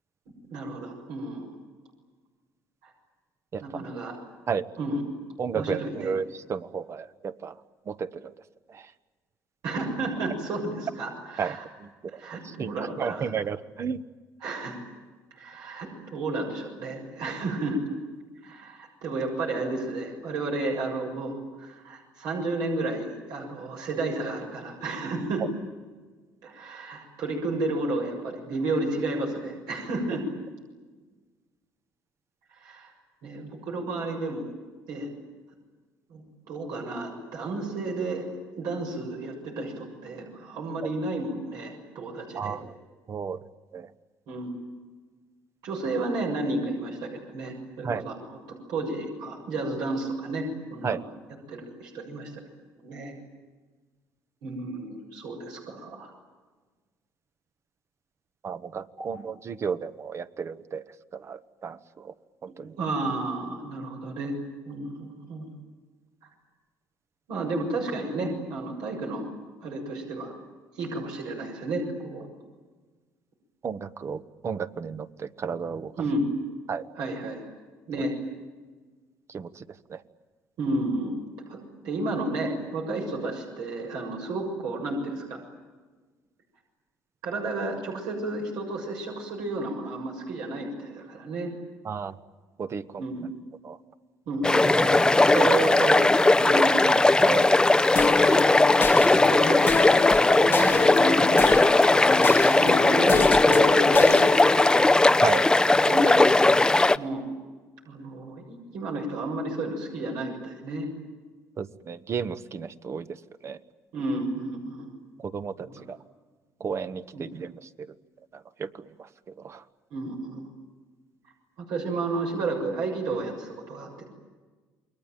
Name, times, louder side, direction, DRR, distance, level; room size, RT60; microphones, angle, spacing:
voice 1, 0.5-1.5 2.8-2.9 3.6-4.2 4.8-5.1 5.5-6.1 9.6-11.6 12.1-13.3 14.4-14.8 15.3-17.8 18.4-21.3 21.6-25.4 26.4-30.2 32.6-32.9 33.2-34.4 34.9-35.1 36.1-38.3 38.5-42.6 44.3-44.6 45.6-48.2 48.7-50.5 50.7-51.0 51.5-52.3 52.8-53.1 54.4-56.1 59.0-59.1 62.8-64.4 64.7-65.5 67.3-69.2 69.6-70.3 70.8-72.3 75.9-76.2 77.0-77.4 77.9-78.1 80.6-81.2 81.5-81.6 81.8-85.4 87.2-91.5 93.0-93.3 94.3-96.0 96.3-97.5 98.2-98.5 99.1-99.8 100.3-101.6 102.4-105.0 105.8-107.2 107.9-110.9 113.9-114.9 115.6-115.7 117.1-117.3 119.9-120.4 121.7-124.1, right 2 dB, 75° right, 0 dB, 7.0 m, -32 dB
voice 2, 3.5-3.9 4.5-4.7 5.4-7.6 7.9-8.3 8.7-8.9 11.4-12.2 12.4-14.0 40.8-40.9 42.3-42.7 43.1-43.4 43.7-43.9 47.8-48.1 50.8-51.0 58.4-60.8 61.1-62.1 62.4-62.8 73.6-75.9 76.7-76.9 79.3-80.0 91.8-92.2 92.6-93.0 93.6-93.8 105.2-105.4 111.6-113.1 113.4-113.6 115.2-116.0 116.6-117.9 118.3-119.6, right 6 dB, 40° right, 12 dB, 1.4 m, -33 dB
sound 1, 94.4-107.0, left 2 dB, 10° left, 0.8 m, -19 dB
sound 2, 98.0-104.8, left 5 dB, 30° left, 1.2 m, -26 dB
29.0 x 22.0 x 9.3 m, 1.4 s
supercardioid pair, 85°, 7 cm